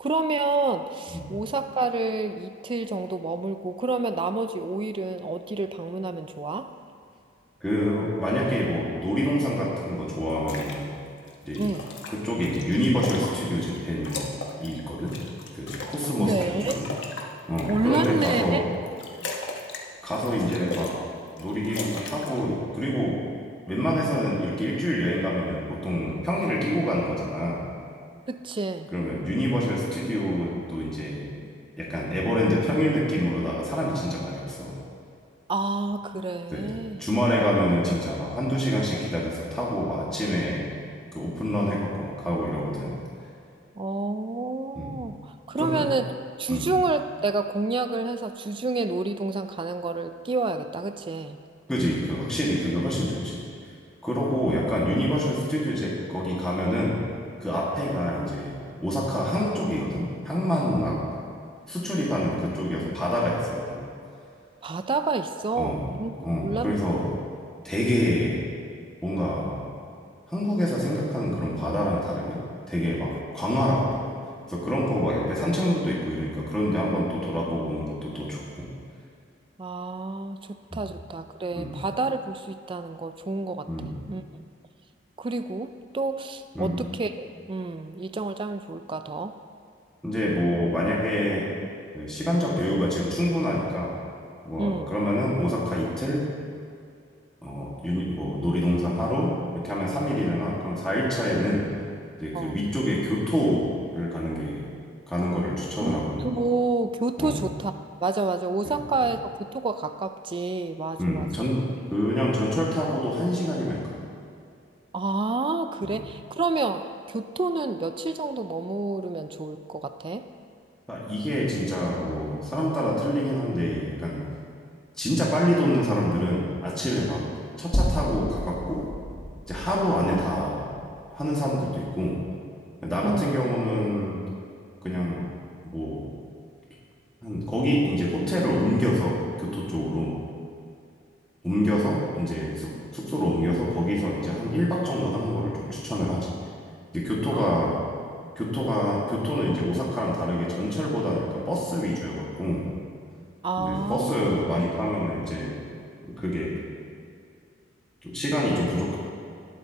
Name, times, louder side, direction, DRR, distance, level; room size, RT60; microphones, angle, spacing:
voice 1, 0.0-6.7 11.6-11.9 16.0-16.9 17.7-18.6 28.3-28.9 35.5-37.0 43.8-46.1 46.4-51.4 54.5-54.6 64.6-66.1 66.4-66.8 79.6-84.2 85.2-89.4 94.6-95.0 102.3-102.6 105.8-107.7 108.0-111.5 114.9-120.3 133.0-133.4 147.3-147.5 153.4-154.1, right 3 dB, 25° right, 10 dB, 0.4 m, -29 dB
voice 2, 7.6-11.0 11.5-11.7 12.2-14.3 14.6-15.2 15.5-16.9 17.5-18.6 20.0-20.9 21.4-23.2 23.7-27.6 28.9-31.3 31.8-34.7 36.5-36.7 37.0-40.7 41.1-43.0 44.8-44.9 45.6-45.9 46.5-46.7 51.7-53.4 54.0-57.0 57.4-61.0 61.7-63.8 65.6-65.9 66.2-67.1 67.6-68.4 69.0-69.6 70.3-72.4 72.7-73.9 74.5-78.7 80.7-80.8 81.5-81.7 83.7-84.0 86.5-86.8 90.0-91.5 91.9-93.9 94.5-96.2 97.4-99.3 99.6-101.7 102.2-104.6 105.1-106.2 107.2-107.4 111.0-111.6 111.9-114.0 115.8-116.0 120.9-124.3 125.0-127.2 127.6-128.8 129.5-130.6 131.1-132.2 132.8-134.2 134.8-135.3 135.6-136.1 137.2-140.2 141.4-146.3 146.9-147.8 148.4-152.7 153.6-155.6 156.2-156.5 158.0-159.0, equal, 5° left, -7 dB, 1.9 m, -26 dB
sound 1, 10.3-10.8 11.2-13.8 14.0-16.0 16.4-18.5 18.8-19.9 20.1-21.0 21.3-22.4, left 3 dB, 75° left, 1.3 m, -36 dB
sound 2, 127.7-132.0, equal, 25° left, 1.3 m, -31 dB
19.0 x 8.3 x 2.9 m, 2.4 s
head